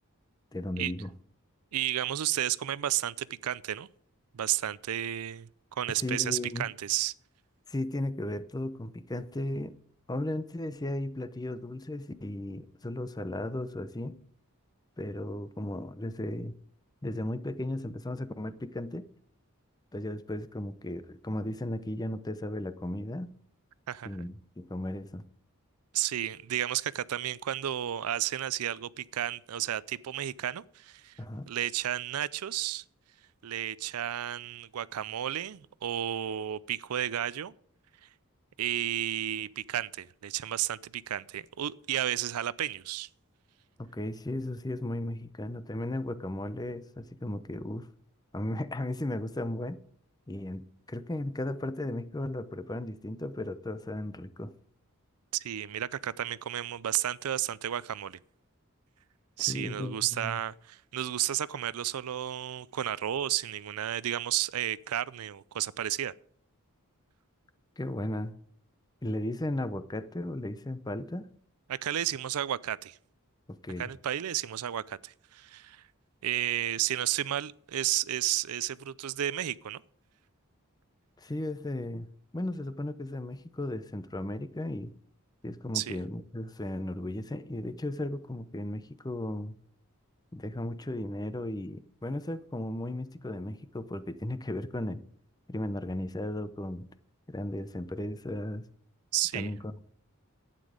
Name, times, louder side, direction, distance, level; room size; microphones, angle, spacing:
voice 1, 0.5-1.1 6.0-6.7 7.7-9.7 10.1-14.2 15.0-16.5 17.0-19.1 19.9-23.3 24.0-25.2 31.2-31.5 43.8-47.9 48.3-49.8 50.3-54.5 59.5-60.4 67.8-68.3 69.0-71.3 73.5-73.9 81.2-82.1 82.3-84.9 85.4-89.6 90.3-95.0 95.5-96.9 97.3-98.6 99.3-99.8, left 1 dB, 20° left, 0.6 m, -35 dB
voice 2, 1.7-3.9 4.3-7.1 23.9-24.1 25.9-31.2 31.5-32.8 33.4-37.5 38.6-43.1 55.3-58.2 59.4-66.1 71.7-73.0 73.8-75.8 76.2-79.8 85.7-86.0 99.1-99.5, right 11 dB, 90° right, 0.4 m, -32 dB
11.5 x 9.2 x 5.0 m
head